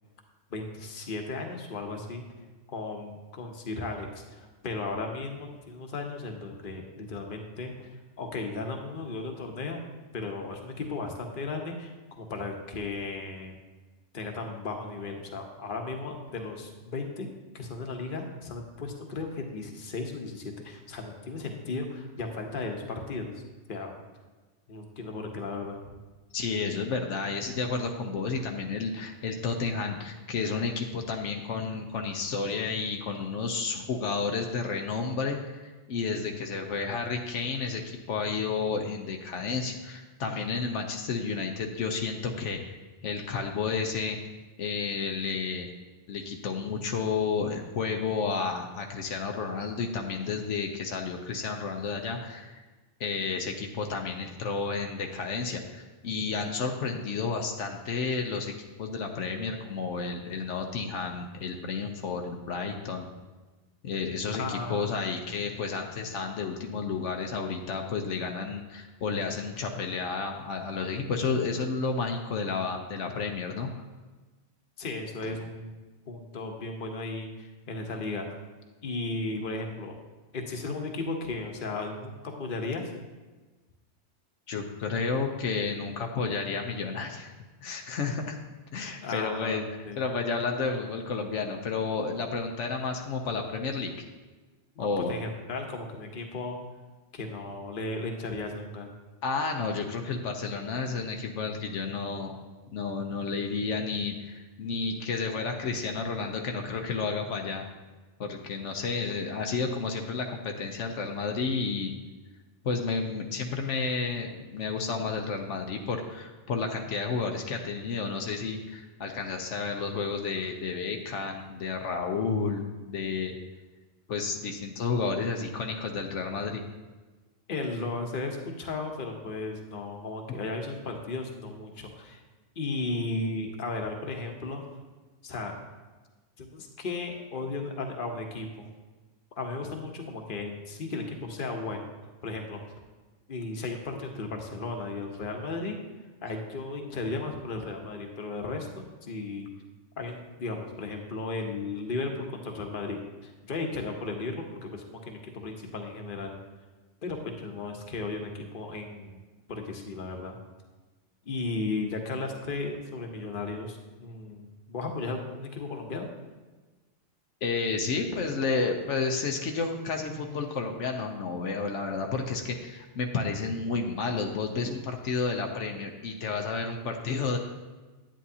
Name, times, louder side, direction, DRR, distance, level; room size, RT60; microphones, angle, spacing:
voice 1, 0.5-2.2 2.7-7.9 8.2-9.8 10.1-13.6 14.1-17.3 17.5-23.4 23.7-24.0 24.7-25.8 64.4-64.9 74.8-75.7 76.1-78.3 78.8-79.9 80.3-82.9 89.0-90.0 94.8-96.6 97.1-98.9 127.5-132.2 132.6-134.6 135.2-135.6 136.4-138.7 139.4-141.9 142.2-142.6 143.3-145.8 146.2-149.5 150.0-156.3 157.0-159.2 159.5-160.3 161.3-166.1, left 3 dB, 50° left, 3 dB, 1.1 m, -35 dB
voice 2, 26.3-44.2 44.6-45.7 46.1-52.6 53.0-58.5 58.8-63.1 63.8-73.7 84.5-87.3 87.6-88.4 88.7-89.6 90.0-93.9 94.8-95.2 99.2-102.4 102.7-107.6 108.2-111.9 112.6-123.3 124.1-126.6 167.4-177.4, left 4 dB, 80° left, 3 dB, 1.1 m, -31 dB
10.0 x 9.2 x 2.8 m, 1.3 s
omnidirectional pair, 1.2 m